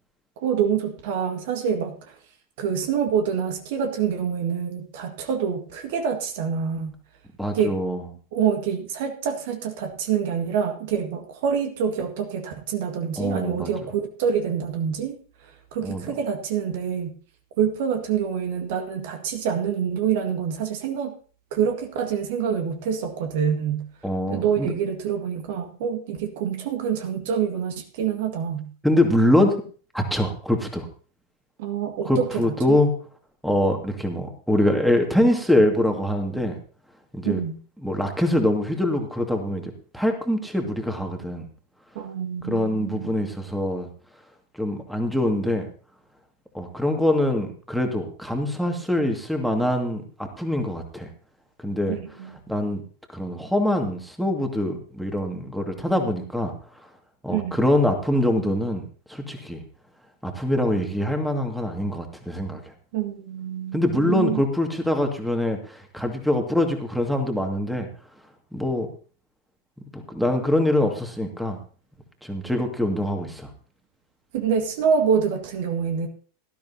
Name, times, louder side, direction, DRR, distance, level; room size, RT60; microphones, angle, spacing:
voice 1, 0.4-2.2 2.6-7.0 7.5-7.8 8.3-15.1 15.4-17.2 17.6-21.1 21.5-23.9 24.3-28.7 31.6-32.8 37.2-37.6 42.0-43.1 51.9-52.3 57.3-57.6 62.9-64.4 74.3-76.1, right 7 dB, 50° right, 5 dB, 1.9 m, -26 dB
voice 2, 7.4-8.0 13.2-13.7 15.8-16.0 24.0-24.7 28.8-29.6 29.9-30.9 32.0-32.9 33.4-36.6 37.1-37.4 37.8-41.5 42.4-43.9 44.6-45.7 46.5-50.0 50.4-51.1 51.6-52.0 52.5-52.8 53.1-56.5 57.2-59.6 60.2-62.6 63.7-67.9 68.5-68.9 69.9-71.6 72.2-73.5, left 1 dB, ahead, 4 dB, 2.1 m, -24 dB
18.0 x 13.0 x 2.8 m, 0.41 s
figure-of-eight pair, 90°, 0 cm